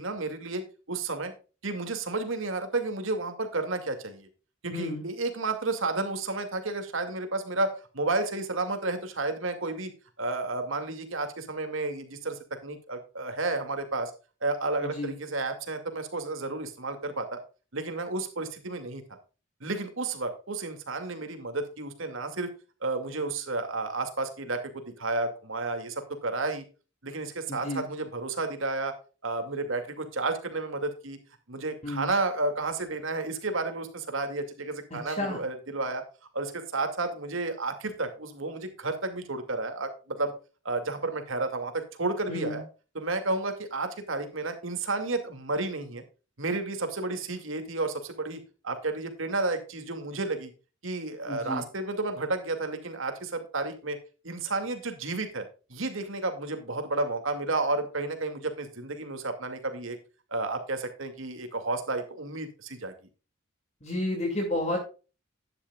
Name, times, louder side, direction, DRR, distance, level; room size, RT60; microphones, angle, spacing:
voice 1, 0.0-1.3 1.6-4.3 4.6-9.9 10.2-14.1 14.4-17.4 17.7-19.0 19.6-22.5 22.8-26.6 27.0-28.9 29.2-31.2 31.5-36.0 36.3-40.3 40.6-42.6 42.9-46.0 46.4-50.5 50.8-54.0 54.2-55.4 55.7-60.0 60.3-62.9, right 3 dB, 75° right, 7 dB, 2.4 m, -31 dB
voice 2, 4.7-5.0 14.8-15.1 27.5-27.9 31.8-32.1 34.9-35.4 42.3-42.6 51.3-51.6 63.8-64.8, left 1 dB, 35° left, 1 dB, 2.5 m, -31 dB
12.0 x 9.9 x 2.4 m, 0.33 s
head